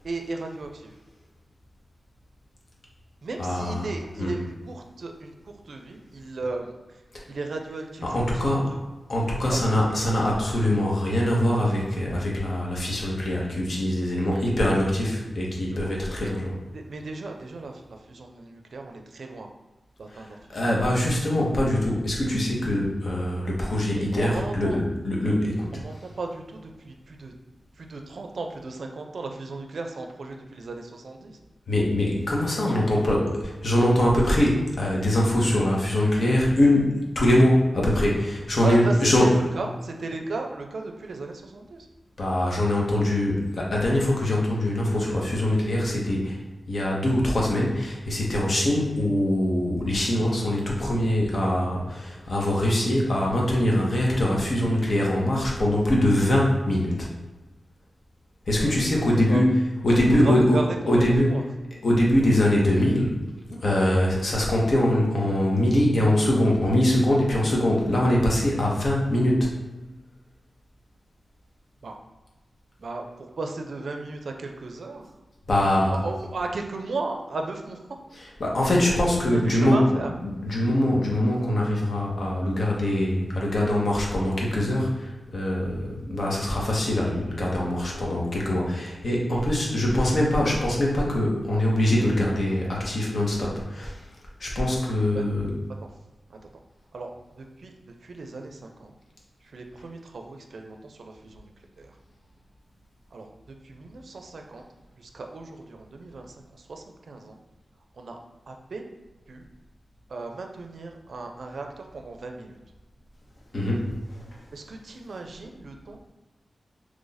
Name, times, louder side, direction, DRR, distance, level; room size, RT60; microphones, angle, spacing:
voice 1, 0.0-0.9 3.2-7.0 7.3-8.4 8.7-8.8 9.5-9.8 10.2-10.4 14.2-14.5 14.8-14.9 15.1-15.2 15.6-16.3 16.7-19.5 20.0-21.0 23.9-24.8 25.7-27.4 27.7-31.4 38.6-41.9 48.9-49.1 58.6-59.4 59.9-61.4 71.8-71.9 72.8-75.1 75.9-78.0 79.3-80.1 89.3-89.5 89.8-89.9 91.5-91.6 95.1-95.2 95.8-95.9 96.3-96.4 96.9-97.1 97.4-98.9 99.4-102.0 103.1-104.6 104.9-107.4 107.9-108.2 108.5-108.9 109.3-109.5 110.1-112.6 114.5-116.1, right 3 dB, 75° right, 3 dB, 0.4 m, -36 dB
voice 2, 3.4-3.9 4.2-4.3 8.0-8.7 9.1-16.5 20.1-20.2 20.5-25.8 31.7-39.3 42.2-57.1 58.5-59.5 59.8-60.6 60.9-61.3 61.8-63.1 63.5-69.5 75.5-75.9 78.4-79.8 80.2-94.0 94.4-95.5 113.5-114.3, left 1 dB, 60° left, -3 dB, 0.9 m, -23 dB
3.0 x 2.5 x 3.9 m, 1.1 s
wide cardioid pair, 85°, 0 cm